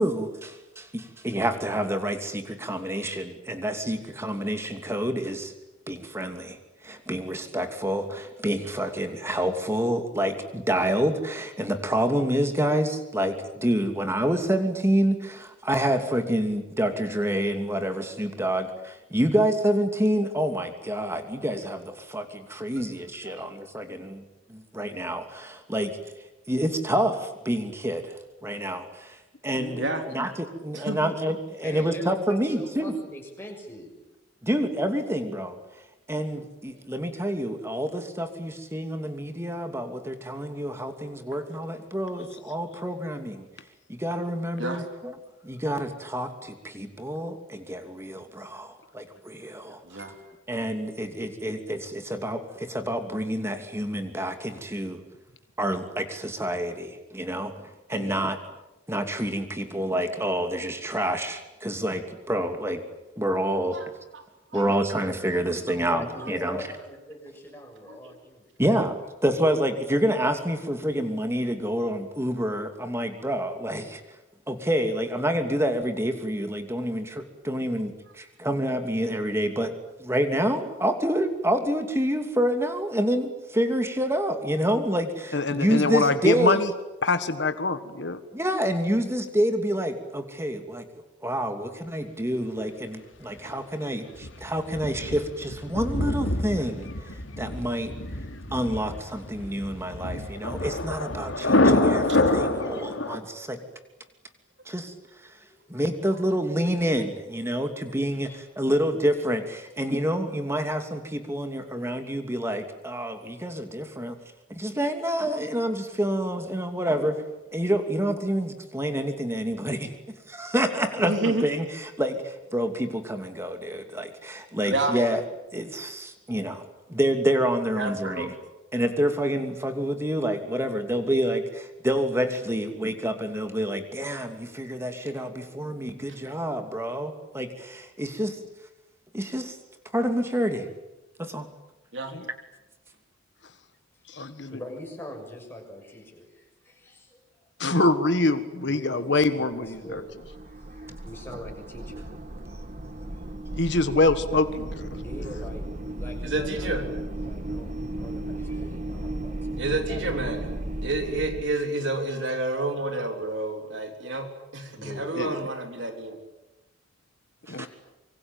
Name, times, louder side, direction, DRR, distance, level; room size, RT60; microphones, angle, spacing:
voice 1, 0.0-5.5 5.9-6.6 6.8-24.2 24.5-26.0 26.5-32.9 34.4-35.6 36.1-43.5 43.9-45.1 45.4-49.8 50.5-55.0 55.6-58.4 58.9-62.8 63.2-63.8 64.5-66.6 68.6-74.0 74.5-79.7 80.0-86.6 88.3-96.9 97.4-97.9 98.5-103.6 104.7-104.9 105.7-114.2 114.5-117.2 117.5-119.9 120.3-125.2 125.5-126.6 126.9-128.3 128.7-138.4 139.1-139.6 139.9-140.7 141.2-141.5 167.5-167.7, equal, 15° right, 7 dB, 2.8 m, -28 dB
voice 2, 30.7-31.1 44.6-44.8 49.8-50.1 63.7-63.9 64.1-64.2 64.5-64.6 66.2-66.3 67.9-68.0 93.4-93.5 102.1-102.2 121.1-121.4 124.7-125.0 127.8-128.3 141.9-142.1 156.2-156.8 159.6-160.4 160.8-166.2, right 2 dB, 70° right, 5 dB, 3.6 m, -29 dB
voice 3, 31.6-33.9 65.7-68.5 105.5-105.8 108.3-108.4 144.5-147.2 148.6-150.1 150.4-152.1 153.1-153.8 154.9-155.6 156.0-156.9 157.2-160.3 162.1-162.6 164.8-165.1, left 1 dB, 10° left, 1 dB, 6.7 m, -43 dB
voice 4, 85.3-86.7 87.0-88.2 142.1-142.3 144.1-144.6 147.6-150.0 153.6-154.9 165.2-165.4 167.5-167.7, left 2 dB, 60° left, 9 dB, 1.6 m, -24 dB
Thunder, 94.2-103.2, left 2 dB, 80° left, 3.0 m, -26 dB
sound 1, 149.6-161.4, right 1 dB, 40° right, 1.5 m, -35 dB
25.5 x 24.5 x 9.1 m, 1.0 s
head